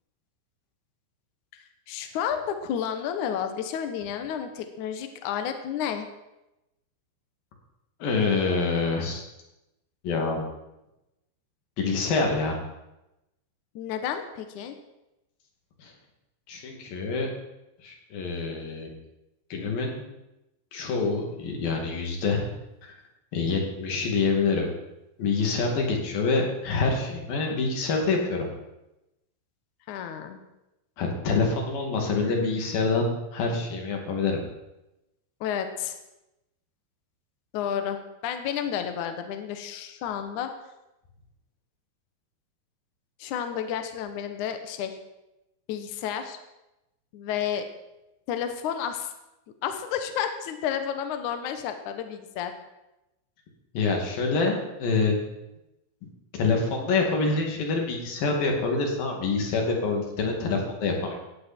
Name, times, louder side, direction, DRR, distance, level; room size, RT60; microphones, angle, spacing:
voice 1, 1.5-6.1 13.8-14.8 29.9-30.4 35.4-36.0 37.5-40.5 43.2-45.0 45.7-46.4 47.1-47.7 48.3-49.1 49.6-52.5, left 8 dB, 75° left, 7 dB, 1.8 m, -31 dB
voice 2, 8.0-9.2 10.0-10.4 11.8-12.6 15.8-15.9 16.5-17.3 17.8-18.9 19.5-20.0 20.7-22.5 22.8-22.9 23.3-24.7 25.2-28.5 31.0-33.1 33.3-34.4 53.7-55.2 56.3-61.2, left 4 dB, 55° left, 1 dB, 4.1 m, -26 dB
17.5 x 15.0 x 4.5 m, 0.94 s
omnidirectional pair, 5.2 m